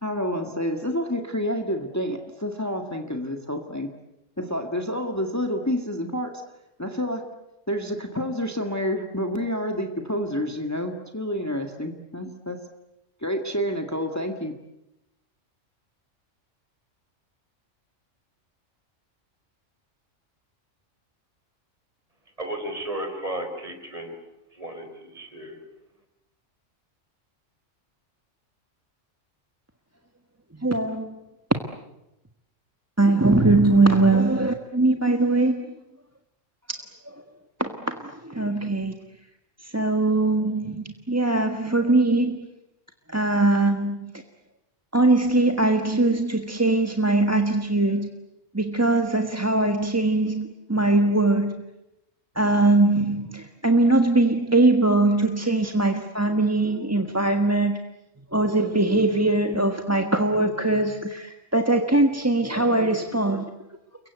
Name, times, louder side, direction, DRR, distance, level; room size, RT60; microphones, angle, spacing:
voice 1, 0.0-3.9 4.4-6.4 6.8-7.3 7.7-12.6 13.2-14.5, equal, 15° left, 4 dB, 1.9 m, -28 dB
voice 2, 22.4-24.1 24.5-25.6, right 1 dB, 30° right, 5 dB, 4.8 m, -34 dB
voice 3, 30.5-31.2 33.0-35.7 36.7-36.8 37.0-37.2 37.6-38.9 39.6-42.4 43.1-44.2 44.9-48.1 48.5-51.5 52.3-57.8 58.3-63.5, right 2 dB, 10° right, 5 dB, 1.4 m, -21 dB
30.0 x 23.0 x 8.3 m, 0.90 s
omnidirectional pair, 1.3 m